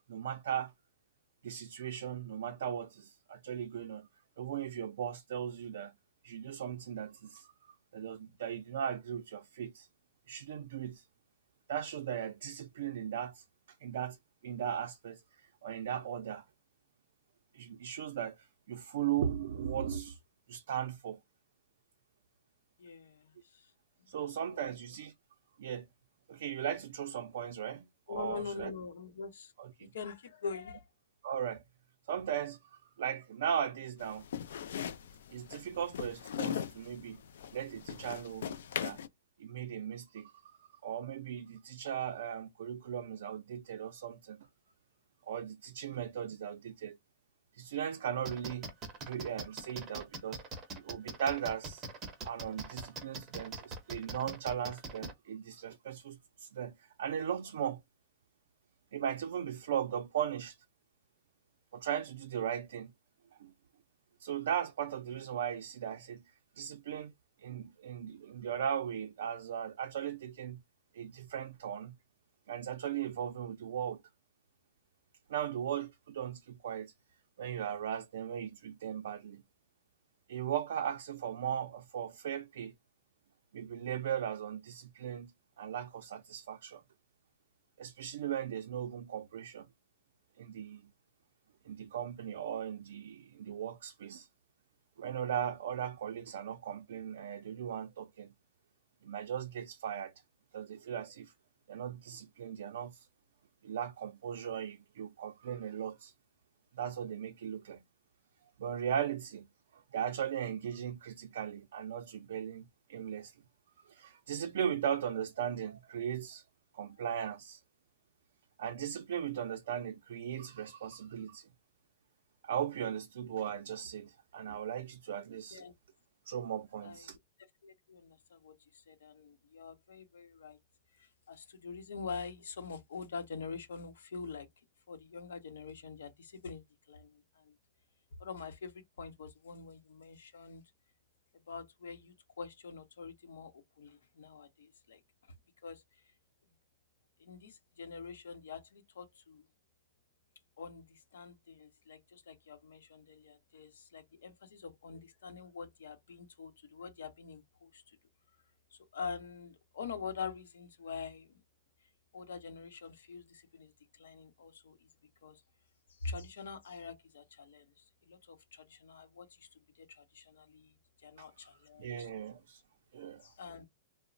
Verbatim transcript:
no matter the situation, no matter what is actually going on. Even if your boss tells you that you should do something that is that does that you do not agree with your faith, you shouldn't do it. That shows that you're disciplined in that in that in that aspect or in that order. It it shows that you follow what you stand for. Yes. So sometimes you see, yeah, okay, you like to throw some points, right? No, no, Or no, should no, I? no. I'm just. You Okay, can keep going. all right. Sometimes, like nowadays, now it's difficult for a student to maybe let a teacher know that he made a mistake, or maybe the teacher um, curriculum is outdated or something, or the teaching method is outdated. The students cannot really re- um, say it out because it will be tagged as an undisciplined student, a nonchalant student, a disrespectful stu- student, and a lot more. They might even be flogged or punished for trying to do the right thing. So that's part of the reason why you see that I said discipline in in the, in the other way has uh, actually taken a different turn and it's actually evolving with the world. Now in the world, people don't keep quiet when you harass them, when you treat them badly. A worker asking for more for fair pay may be labeled as undisciplined and lack of satisfaction, especially when there's no even cooperation in the in the company or in the in the workspace. When other other colleagues are not complaining and you're the only one talking, you might just get fired because they feel as if you're not disciplined, you're not you lack composure, you, you complain a lot. That's what they make it look like. But in reality, they're actually engaging critically and not rebelling aimlessly. Discipline without understanding creates compliance, and discipline with understanding creates responsibility. I hope you understood what I just said, and I would like you to at least Yeah. throw more points. I definitely understand what you said, and you're very, very right as to the reason why some of older generation will feel like for the younger generation their discipline is declining. And one of my favorite points was the one when you mentioned about where youth question authority more openly nowadays, like because in this generation they're actually taught to understand things, like just like you have mentioned earlier, there's like the emphasis of understanding what they are being told to do, what they are being imposed to do. So, and one of other reasons why older generation feels discipline is declining also is because traditional hierarchies are challenged. A lot of traditional what used to be there traditionally, they are now challenged. Yes. Yeah. And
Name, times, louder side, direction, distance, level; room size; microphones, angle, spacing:
voice 1, 0.1-0.7 1.4-4.1 4.4-5.9 6.2-9.9 10.3-11.0 11.7-13.4 13.8-14.2 14.4-15.2 15.6-16.4 17.5-20.2 20.5-21.2 24.1-25.1 25.6-25.9 26.3-28.7 29.6-29.9 31.2-31.6 32.1-32.6 33.0-34.3 35.3-37.2 37.5-38.4 38.8-39.0 39.4-40.3 40.6-44.5 45.3-47.0 47.5-48.7 49.0-50.4 50.7-51.8 52.2-56.7 57.0-57.8 58.9-60.6 61.7-62.9 63.4-63.5 64.2-66.2 66.6-67.1 67.4-70.6 70.9-71.9 72.5-74.0 75.3-76.9 77.4-79.4 80.3-82.7 83.5-85.3 85.6-86.8 87.8-89.7 90.4-90.9 91.7-94.3 95.0-98.3 99.0-100.1 100.5-101.3 101.7-103.1 103.6-106.1 106.7-107.8 108.6-109.5 109.7-113.3 113.9-116.4 116.7-117.6 118.6-121.5 122.4-125.6 126.3-127.2 171.8-172.6 172.9-173.2, right 9 dB, 60° right, 0.4 m, -37 dB
voice 2, 22.8-23.7 24.0-24.3 24.5-24.7 28.1-29.5 29.8-30.9 125.5-125.7 126.8-127.1 127.6-130.6 131.0-134.5 134.9-136.6 136.9-137.5 138.2-140.6 141.5-145.0 145.6-145.8 147.2-149.4 150.6-157.8 158.7-161.4 162.1-164.9 165.2-165.4 165.9-169.5 169.7-172.1 173.2-173.6, left 5 dB, 90° left, 0.7 m, -45 dB
sound 1, 34.0-39.1, left 9 dB, 70° left, 0.3 m, -40 dB
sound 2, 48.3-55.1, right 3 dB, 15° right, 0.6 m, -42 dB
2.9 x 2.0 x 2.5 m
hypercardioid pair, 175°, 0 cm